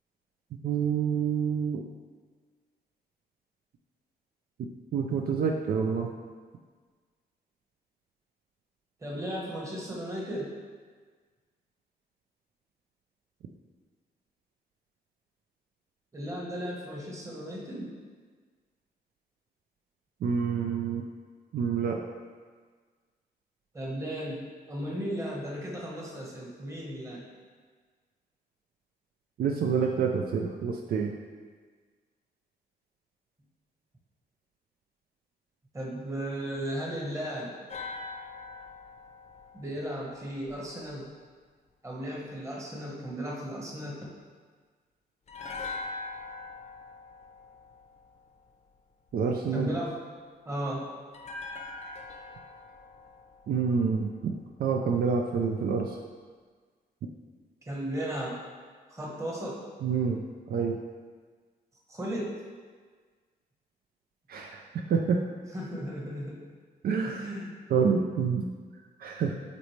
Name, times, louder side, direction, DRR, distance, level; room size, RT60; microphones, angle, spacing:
voice 1, 0.6-1.8 4.9-6.1 20.2-21.0 21.5-22.0 29.4-31.1 49.1-49.7 53.5-56.0 59.8-60.2 60.5-60.8 64.3-65.2 66.8-67.3 67.7-68.5 69.0-69.4, right 6 dB, 60° right, 1 dB, 0.5 m, -27 dB
voice 2, 9.0-10.5 16.1-17.9 23.7-27.3 35.7-37.6 39.5-41.1 41.8-44.1 49.5-50.0 50.4-50.8 57.6-58.4 58.9-59.6 61.9-62.3 65.5-66.5 67.0-67.5, equal, 15° right, -3 dB, 1.2 m, -35 dB
sound 1, 37.7-40.9 45.3-48.5 51.1-54.3 54.6-54.8, left 3 dB, 40° left, 0.7 m, -42 dB
8.3 x 4.1 x 3.2 m, 1.5 s
wide cardioid pair, 155°, 17 cm